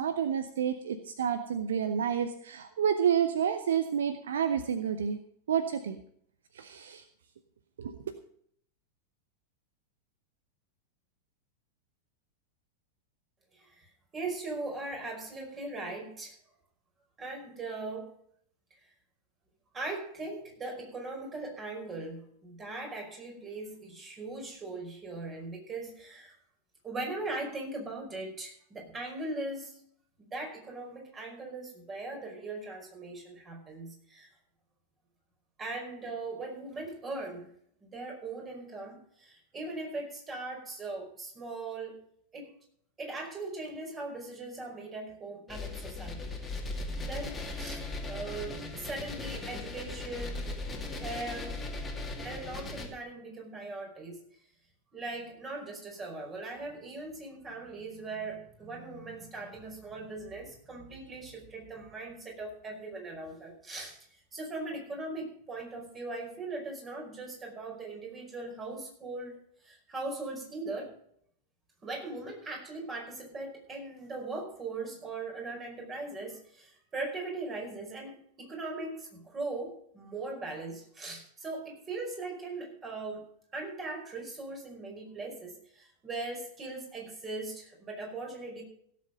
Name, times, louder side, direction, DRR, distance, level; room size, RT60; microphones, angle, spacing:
voice 1, 0.0-5.2 5.5-6.0 6.5-7.0 7.8-8.0, right 8 dB, 65° right, 10 dB, 0.8 m, -29 dB
voice 2, 13.5-16.4 17.2-18.1 18.7-18.8 19.7-26.4 26.8-29.8 30.2-34.3 35.6-37.5 37.9-42.0 42.3-42.5 43.0-46.3 47.0-50.5 51.0-51.7 52.2-54.2 54.9-69.4 69.6-70.9 71.8-83.2 83.5-88.6, right 2 dB, 20° right, 0 dB, 5.2 m, -40 dB
sound 1, 45.5-52.9, left 2 dB, 15° left, 2.4 m, -38 dB
16.5 x 7.7 x 5.2 m, 0.65 s
figure-of-eight pair, 90°, 0 cm